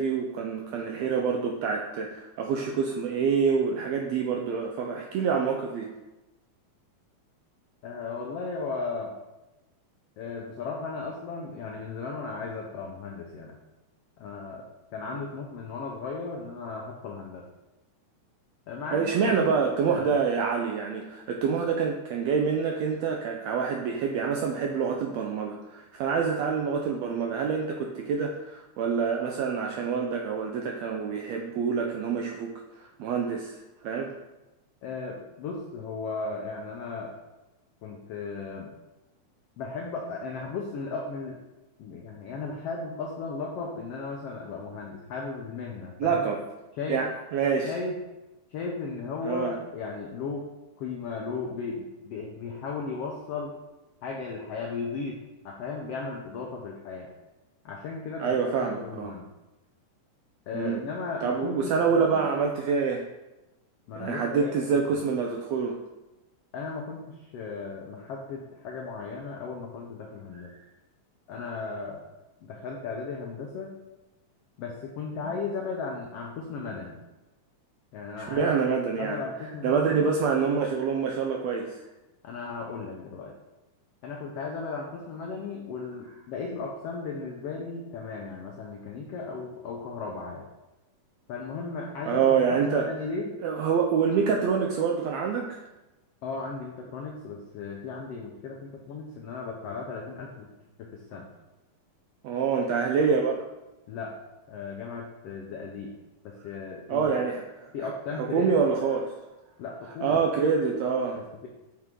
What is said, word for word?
وكان كان الحيرة برضو بتاعت اخش قسم ايه والحاجات دي برضو، فاحكي لي عن المواقف دي. آه والله هو آه، بصراحة أنا أصلا يعني من زمان وأنا عايز أبقى مهندس يعني. أنا كان عندي طموح من وأنا صغير إن أنا أدخل هندسة، آه، مع إن اشمعنى بقى الطموح ده يا علي؟ يعني الطموح ده كان كان جاي منك انت ك- كواحد بيحب، يعني مثلا بحب لغات البرمجة فانا عايز اتعلم لغات البرمجة، هل انت كنت كده ولا مثلا عشان والدك او والدتك كانوا بيحبوا لك ان هم يشوفوك مهندس، فاهم؟ آه، بص هو يعني أنا كنت آه، بحب أنا بص من الأ- من يعني أنا حابب أصلا لقب إن أنا مثلا أبقى مهندس، حابب المهنة فاهم. لقب، شايف يعني ماشي. شايف شايف ان هو اه يعني له قيمة، له بي بي بيحاول يوصل حاجة للحياة، بيضيف فاهم، بيعمل إضافة في الحياة. عشان كده كنت ايوه حابب فاهمك أكون اه. مهندس. آه مم. إنما طب دخولي وسنة أولى بقى عملت فيها إيه؟ ما أنا يعني بص حددت إزاي القسم اللي هتدخله؟ أنا ما كنتش آه، محدد حاجة معينة أول ما كنت داخل هندسة. أنا دخلت إعدادي هندسة، بس كنت عايز أبعد عن عن قسم مدني. يعني أنا عايز اشمعنى مدني أبعد يعني؟ عن قسم ده مدني مدني. بسمع إن هم شغلهم ما شاء الله كويس. أنا هقول لك دلوقتي، انا كنت عايز ابعد عن قسم مدني، وبقيه الاقسام بالنسبه لي تمام، يعني مثلا ميكانيكا او او كهرباء عادي. فالمهم عايز ابعد اه عن يعني قسم انت، مدني ليه. هو والميكاترونكس برضه كان عندك؟ اه عندي ميكاترونكس، بس في عندي مشكله في ميكاترونكس ان انا بدفع لها ثلاثين ألف في في السنه. اه انت اهلية بقى. لا آه، جامعه الزقازيق، بس آه، اه في يعني في اقسام حكومي كريدت. ولا خاص؟ لا حكومي. اه كريدت اه. بس في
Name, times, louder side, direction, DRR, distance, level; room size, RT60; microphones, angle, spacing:
voice 1, 0.0-5.9 18.9-33.5 33.8-34.1 46.0-46.4 46.9-47.7 49.2-49.6 58.2-59.1 60.5-60.8 61.2-63.1 63.9-65.8 70.3-70.4 78.3-79.2 79.6-81.8 92.1-92.9 93.4-95.6 102.2-103.4 106.9-107.7 108.3-109.0 110.0-111.2, right 6 dB, 80° right, 1 dB, 1.5 m, -26 dB
voice 2, 7.8-9.1 10.2-13.6 14.2-14.6 14.9-17.4 18.7-19.6 19.8-20.2 34.8-37.1 37.8-38.7 39.6-41.4 41.8-46.3 46.7-47.0 47.6-47.9 48.5-50.5 50.8-53.6 54.0-57.1 57.6-59.2 60.5-62.2 63.9-64.6 64.9-65.0 66.5-70.5 71.3-72.0 72.4-73.7 74.6-77.0 77.9-80.0 82.2-83.3 84.0-90.5 91.3-93.3 96.2-100.5 100.8-101.3 103.9-104.2 104.5-105.9 106.2-107.2 107.7-108.6 109.6-110.2 111.1-111.5, left 4 dB, 85° left, 0 dB, 1.3 m, -36 dB
7.6 x 4.4 x 3.7 m, 1.0 s
omnidirectional pair, 3.6 m